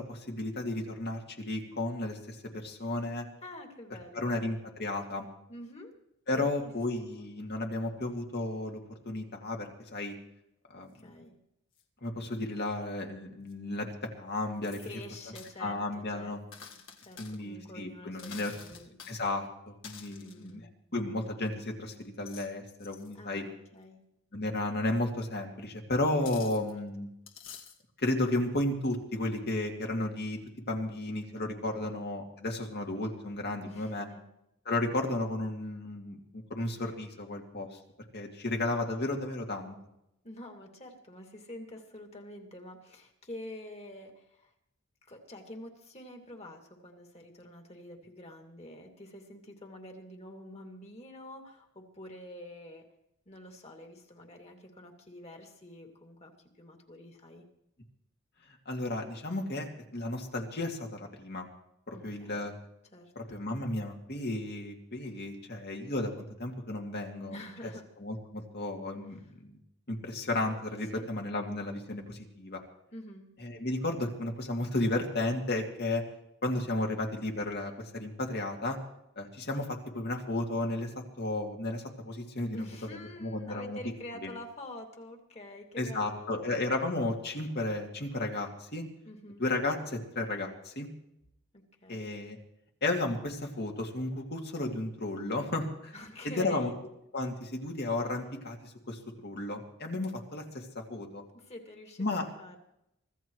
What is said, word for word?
la possibilità di ritornarci lì con le stesse persone Ah, che per fare bello. una rimpatriata. Però Sì, sì. poi non abbiamo più avuto l'opportunità perché sai, uhm, Okay. come posso dire, la ehm, la vita cambia, le c Cresce, circostanze certo, cambiano, certo. Certo, quindi comunque sì, ognuno ha poi i non suoi non era impegni. esatto, quindi ne poi molta gente si è trasferita all'estero, quindi sai, Ah, okay. non era non è molto semplice. Però, mhmm, credo che un po' in tutti quelli che che erano lì, tutti i bambini se lo ricordano adesso sono adulti, son grandi come me, se lo ricordano con un con un sorriso quel posto, perché ci regalava davvero, davvero tanto. No, ma certo, ma si sente assolutamente. Ma che co cioè che emozioni hai provato quando sei ritornato lì da più grande? Ti sei sentito magari di nuovo un bambino, oppure non lo so, l'hai visto magari anche con occhi diversi, comunque occhi più maturi, sai? Mh. Allora, diciamo che, ehm, la nostalgia è stata la prima, proprio il Okay, proprio: certo. "Mamma mia, ma qui qui cioè io da quanto tempo che non vengo?" Cioè è stato molto, molto, mhmm, "impressionante" tra virgolette, ma Sì. nella nella visione positiva. Mh-mh. E mi ricordo che una cosa molto divertente è che quando siamo arrivati lì per questa rimpatriata, ehm, ci siamo fatti poi una foto nell'esatto nell'esatta posizione di una foto che avevamo quando eravamo Avete ricreato piccoli. la foto? Okay, che Esatto, bello. e eravamo cinque cinque ragazzi, Mh-mh. due ragazze e tre ragazzi, Okay. ehm, e avevamo questa foto su un cucuzzolo di un trullo ed eravamo Okay. tutti quanti seduti o arrampicati su questo trullo e abbiamo fatto la stessa foto. Siete riusciti a Ma fare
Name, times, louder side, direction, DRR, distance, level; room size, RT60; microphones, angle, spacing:
voice 1, 0.0-3.3 4.1-5.3 6.3-8.8 9.0-10.2 10.7-10.9 12.0-13.9 14.2-14.8 15.6-16.4 17.2-18.5 19.1-20.6 20.9-23.5 24.3-27.1 28.0-30.4 30.7-34.1 34.7-36.2 36.5-37.8 38.1-39.7 58.7-61.5 61.9-62.5 63.2-67.4 68.0-69.5 69.9-72.6 73.4-76.0 76.4-78.8 79.2-82.6 83.2-83.8 84.2-84.3 85.8-88.8 89.4-90.9 91.9-92.4 92.8-95.9 96.2-96.7 97.1-101.2 102.0-102.3, left 2 dB, 50° left, 2 dB, 2.5 m, -33 dB
voice 2, 3.4-4.4 5.5-5.9 6.3-6.7 7.0-7.3 10.8-11.3 14.7-16.4 16.6-16.7 17.0-18.9 20.1-20.7 23.1-24.0 26.3-26.8 31.7-32.0 33.6-34.2 40.2-44.5 45.1-52.8 53.3-56.3 56.6-57.4 61.9-62.5 62.9-63.1 67.3-67.8 70.9-71.1 72.9-73.3 82.5-86.5 89.0-89.4 91.5-92.1 95.9-96.8 101.4-102.6, left 1 dB, 30° left, 2 dB, 2.5 m, -47 dB
sound 1, 11.0-11.1 11.8-11.9 13.5-13.6 14.7-15.6 16.5-17.4 18.2-19.3 19.8-20.5 21.9-22.5 22.8-23.2 24.9-25.0 26.2-26.7 27.3-27.8, left 7 dB, 65° left, 1.8 m, -49 dB
24.5 x 15.5 x 3.2 m, 0.79 s
head